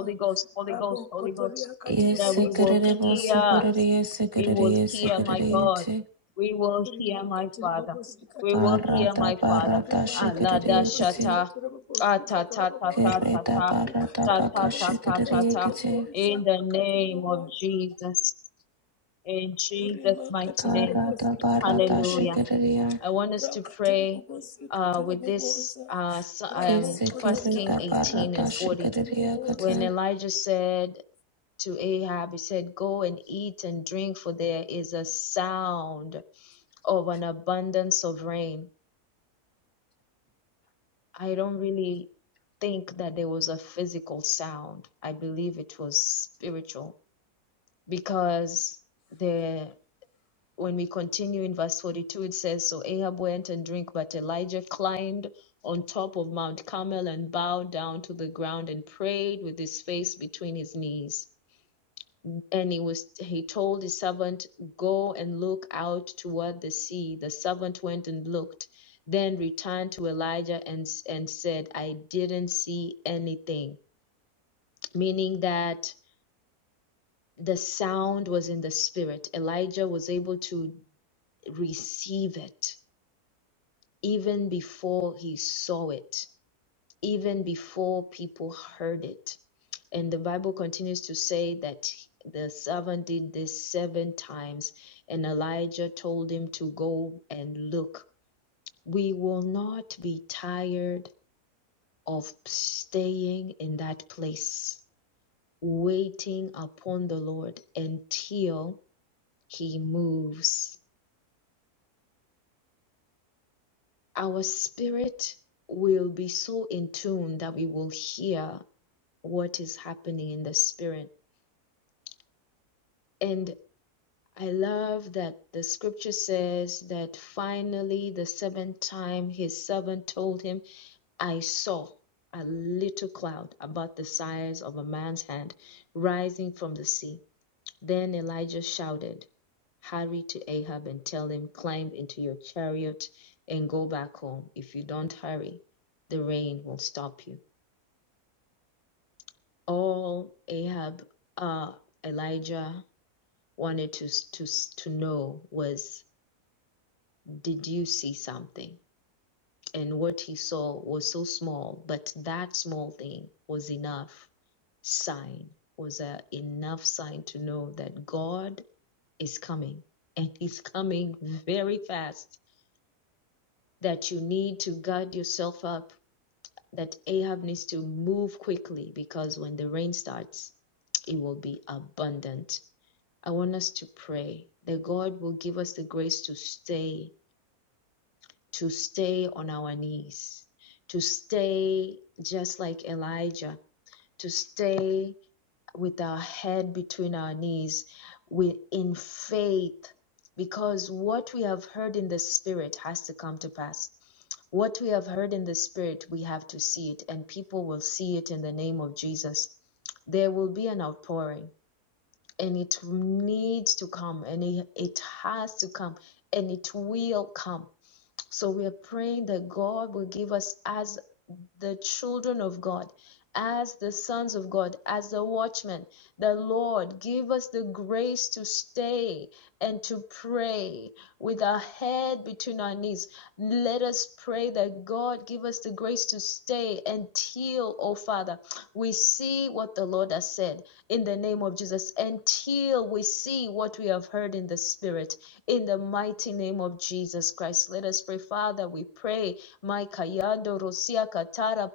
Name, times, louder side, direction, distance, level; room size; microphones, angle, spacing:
voice 1, 0.0-1.6 2.2-3.6 4.4-5.8 6.4-8.0 8.4-9.8 10.1-11.5 12.0-13.7 14.3-15.7 16.1-18.2 19.3-21.0 21.6-22.4 23.0-24.2 24.7-28.9 29.6-31.0 31.6-36.2 36.8-38.7 41.1-42.0 42.6-46.9 47.9-48.8 49.2-49.7 50.6-55.3 55.6-61.2 62.2-68.5 69.1-73.8 74.9-75.9 77.4-80.8 81.5-82.7 84.0-86.3 87.0-89.4 89.9-92.0 92.3-98.0 98.9-101.0 102.1-104.8 105.6-108.8 109.5-110.7 114.1-115.3 115.7-118.6 119.2-121.1 123.2-123.5 124.4-130.9 131.2-131.9 132.3-137.2 137.8-139.2 139.8-143.1 143.5-145.6 146.1-147.4 149.7-151.0 151.4-151.7 152.0-152.8 153.6-156.0 157.3-158.8 159.7-164.2 164.8-165.5 165.8-168.6 169.2-169.8 170.2-172.1 173.8-175.8 176.7-180.5 181.1-182.6 183.3-187.1 188.5-190.4 190.9-193.6 194.2-195.1 195.7-199.7 200.4-203.9 204.5-209.5 210.1-211.5 212.4-215.9 216.3-217.7 218.3-221.0 221.3-222.9 223.3-225.8 226.2-229.3 229.6-240.6 240.9-251.7, left 7 dB, 35° left, 0.6 m, -30 dB
voice 2, 0.6-3.7 5.0-5.3 6.8-8.7 9.9-11.1 11.3-13.3 13.8-13.9 14.3-16.4 16.7-17.7 19.8-22.4 23.4-29.9, left 11 dB, 75° left, 1.5 m, -38 dB
voice 3, 1.9-6.0 8.5-11.4 13.0-16.1 20.6-23.0 26.6-29.9, right 2 dB, 30° right, 0.4 m, -26 dB
20.5 x 12.0 x 5.2 m
omnidirectional pair, 1.6 m